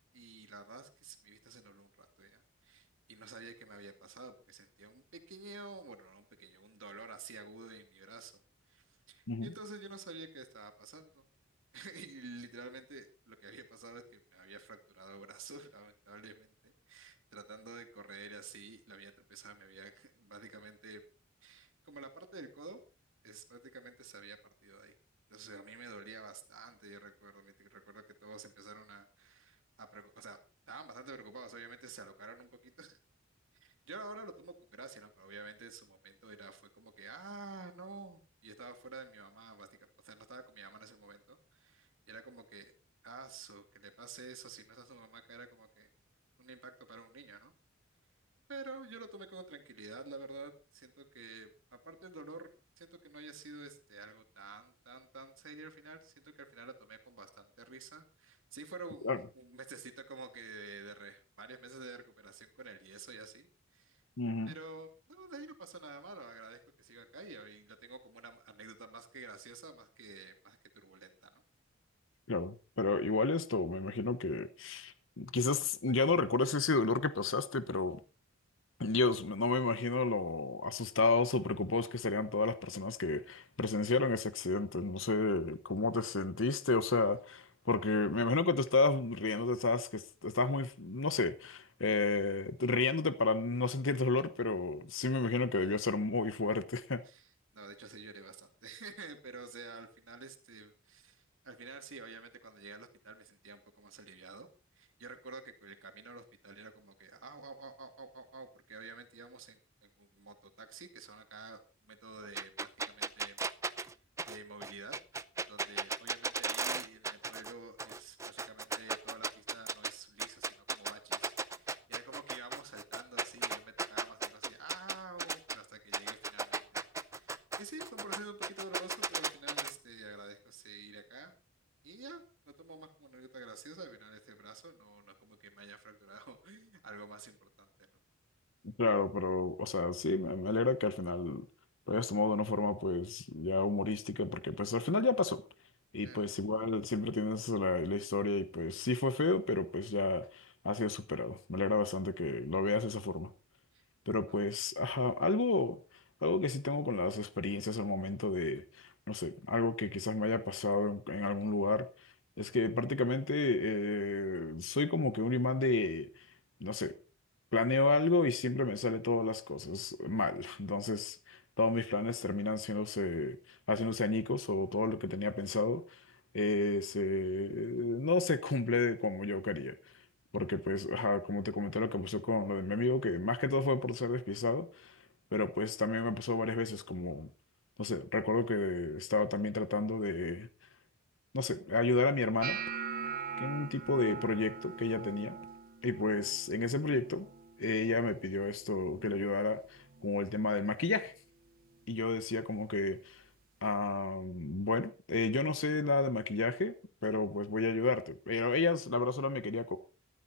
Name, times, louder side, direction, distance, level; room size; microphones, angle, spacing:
voice 1, 0.1-8.3 8.7-11.3 11.7-21.0 21.4-22.8 23.2-24.9 25.3-30.4 30.7-33.0 33.6-39.7 40.0-42.7 43.0-45.9 46.4-47.5 48.5-64.0 64.5-71.4 95.5-95.8 97.0-104.5 104.8-113.4 113.8-113.9 114.3-115.0 115.5-126.8 127.1-131.3 131.8-137.7 146.0-146.3 153.7-153.8 154.3-154.4, right 3 dB, 85° right, 2.6 m, -50 dB
voice 2, 64.2-64.5 72.3-78.0 78.8-97.0 138.8-141.5 141.9-145.4 145.9-153.3 154.1-155.8 156.2-158.6 159.1-161.9 162.4-166.1 166.6-166.9 167.5-173.4 173.7-175.8 176.3-179.7 180.3-184.9 185.3-187.3 187.8-190.5 191.3-192.6 193.4-195.4 195.8-197.3 197.6-199.6 200.0-201.1 201.9-203.2 203.6-206.7 207.0-209.8, left 3 dB, 75° left, 1.1 m, -31 dB
sound 1, 112.4-117.5 117.8-119.9 120.2-125.6 125.9-129.7, right 4 dB, 15° right, 0.6 m, -36 dB
sound 2, 192.4-198.5 198.8-199.3 199.6-200.2 200.8-201.0 202.8-202.9, right 7 dB, 45° right, 0.8 m, -42 dB
14.0 x 13.0 x 4.2 m
head